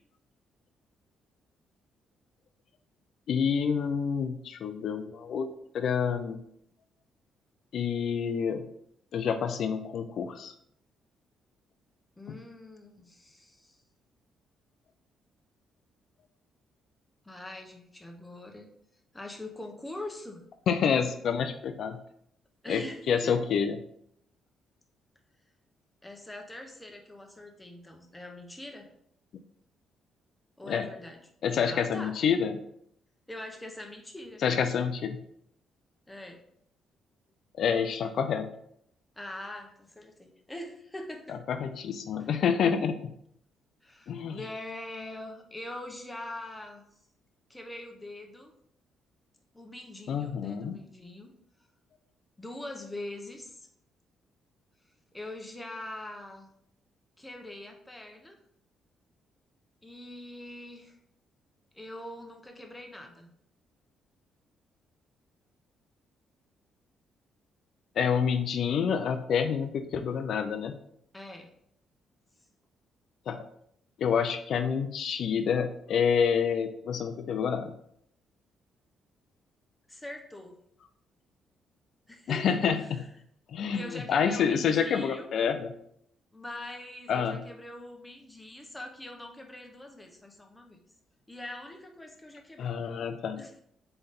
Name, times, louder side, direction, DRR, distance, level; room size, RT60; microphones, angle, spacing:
voice 1, 3.3-5.5 5.7-6.4 7.7-8.6 9.1-10.5 12.3-12.4 20.7-22.0 22.7-23.8 30.7-30.9 31.4-32.5 34.4-35.2 37.6-38.5 41.5-43.1 44.1-44.4 50.1-50.8 68.0-70.7 73.3-73.4 74.0-77.7 82.3-83.0 83.5-85.7 87.1-87.4 92.6-93.4, left 7 dB, 65° left, 7 dB, 0.4 m, -28 dB
voice 2, 12.2-13.8 17.2-18.7 19.1-20.4 22.6-23.3 26.0-28.9 30.6-31.2 31.6-32.2 33.3-34.4 36.1-36.4 39.2-41.4 43.8-46.8 47.5-48.5 49.5-51.3 52.4-53.7 55.1-56.5 57.2-58.4 59.8-61.0 61.7-63.3 71.1-71.5 79.9-80.6 82.1-83.0 83.7-85.3 86.3-90.8 91.3-92.8 93.4-93.6, left 1 dB, 10° left, 2 dB, 0.9 m, -43 dB
3.9 x 3.8 x 3.5 m, 0.71 s
cardioid pair, 90°, 0 cm